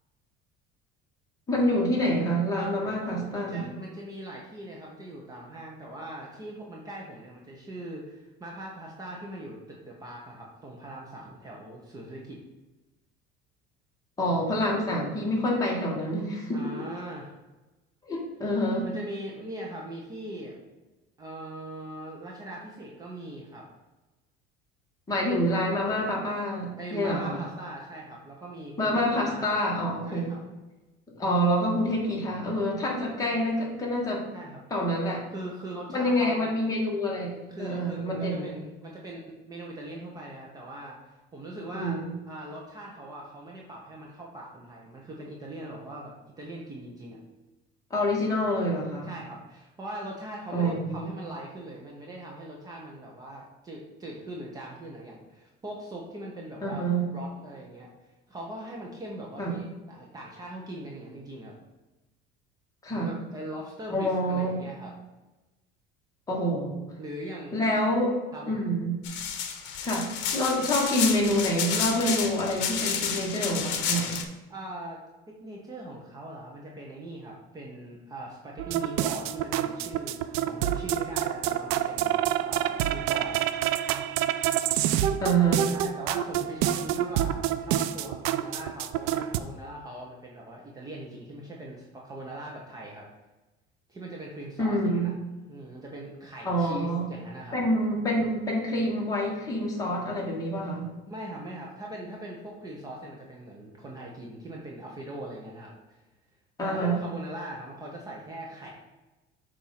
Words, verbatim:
มันอยู่ที่ไหนคะร้านมาม่าคัสตันมันจะมันจะมีหลายที่เลยครับจะอยู่ตามห้างแต่ว่าที่พวกมันใกล้ผมเนี่ยมันจะชื่อมาค่าพาสต้าที่มาอยู่ตึกเดอะปาร์คอะครับตรงพระรามสามแถวศูนย์เศรษฐกิจอ๋อพระรามสามพี่ไม่ค่อยไปแถวนั้น อ่า เออฮะมันจะมีเนี่ยครับมีที่เอ่อรัชดาพิเศษกก็มีครับหมายถึงร้านมาม่าป้าป้าไอ้มาเนี่ยเหรอคะม่าพาสต้าใช่ครับแล้วก็มีกรุมาม่างเทพพาสต้าอ๋อโอเคใช่ครับอ๋อแล้วก็กรุงเทพกีทาเออถ้าจะใกล้น่าก็ก็น่าจะใช่ครับแถวนั้นแหละคือคือรสมันยังไงชาติเขา มันมีเมนูอะไรเอคืออคือมันเด่นยังไงมันจะเป็นมันจะเป็นเมนูอิตาเลียนทั่วไปนะครับแต่ว่าผมรู้สึกว่าอืมอ่ารสชาติเขาอะเขาไม่ได้ปรับให้มันเข้าปากคนไทยมันคือเป็นอิตาเลียนแบบว่าแบบอิตาเลียนกินจริงๆอะออริจินอลเลยเหรอคะใช่ครับเพราะว่ารสชาติเขาอ๋ไม่ได้ทำให้อมันไลท์ขึ้นเลยมันไม่ได้ทำให้รสชาติมันแบบว่าจืดจืดขึ้นหรือจางขึ้นอะไรอย่างพวกซุปที่มันเป็นแบบว่าอ่าฮะบรอทอะไรอย่างเงี้ยเขาก็ให้มันเข้มแบบว่าที่ค่ะต่างต่างชาติเขากินกันอย่างนั้นจริงๆครับค่ะแบบไอ้ lobster อ๋ bisque อะไรอย่างเงี้อยครับโอ้โหหรืออย่างแล้วครับผม อืม ค่ะเราชอบกินเมนูไหนเล่าเมนูอะไรที่เป็นซิกเนเจอร์ของเราหน่อยอ่าซิกเนเจอร์ของเขาเหรอครับมันจะเป็นไอ้นี่ครับเป็นอ่าสปาเกตตี้มีทบอลที่มันเป็นชื่อผมจำชื่อไม่ได้แล้วแต่ว่ามันเป็นอ่ามีทบอลอ่าฮะใช่แต่ว่าผมจะชอบนี้มากกว่าผมชอบตัวคาโบนาร่าเขาเพราะว่าคาโบนาร่าเขามันเป็นแบบว่าอิตาเลียนจริงๆที่ไม่ใช่เป็นคาโบนาร่าแบบไทยครับที่มันจะเป็นครีมซอือสอย่างนั้นอ่ะมอืมมันจะเป็นไข่อ๋อชีสอย่างนั้นนะครับ เป็นเป็นเป็นครีมไวท์ครีมซอสอะไรแบบนี้ป่ะคะไม่ครับไม่ครับถ้าเป็นถ้าเป็นพวกครีมซอสเนี่ยมันจะเป็นเหมือนคนไทยกินที่มันเป็นอัลเฟโดอะไรเงี้ยนะครับแต่ถ้าเป็อ่าฮะนคาโบนาร่าครับเขาจะใส่แค่ไข่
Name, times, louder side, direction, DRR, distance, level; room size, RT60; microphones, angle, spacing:
voice 1, 1.5-3.7 14.2-16.7 18.1-18.9 25.1-27.4 28.8-30.3 31.2-34.2 34.7-35.2 35.9-38.6 41.7-42.1 47.9-49.1 50.5-51.1 56.6-57.0 59.4-59.6 62.8-63.1 63.9-64.6 66.3-66.8 67.5-68.1 68.5-68.9 69.8-74.2 85.2-85.7 94.6-95.1 96.4-97.0 97.5-100.9 106.6-107.0, equal, 15° left, -3 dB, 1.4 m, -27 dB
voice 2, 2.5-12.4 16.5-17.3 18.8-20.6 21.2-23.7 26.8-29.6 30.0-30.4 34.3-34.6 35.3-36.5 37.5-47.2 49.1-61.5 62.9-64.9 67.0-67.8 68.3-68.6 74.5-83.4 85.7-93.1 93.9-95.1 95.5-97.6 101.1-106.0 106.6-108.7, right 1 dB, 20° right, -2 dB, 0.7 m, -41 dB
Papel de aluminio liso, 69.0-74.2, left 7 dB, 60° left, 0.9 m, -30 dB
Stepy Loop, 78.6-89.4, right 11 dB, 80° right, 0.4 m, -28 dB
7.1 x 2.6 x 5.7 m, 1.1 s
cardioid pair, 155°, 21 cm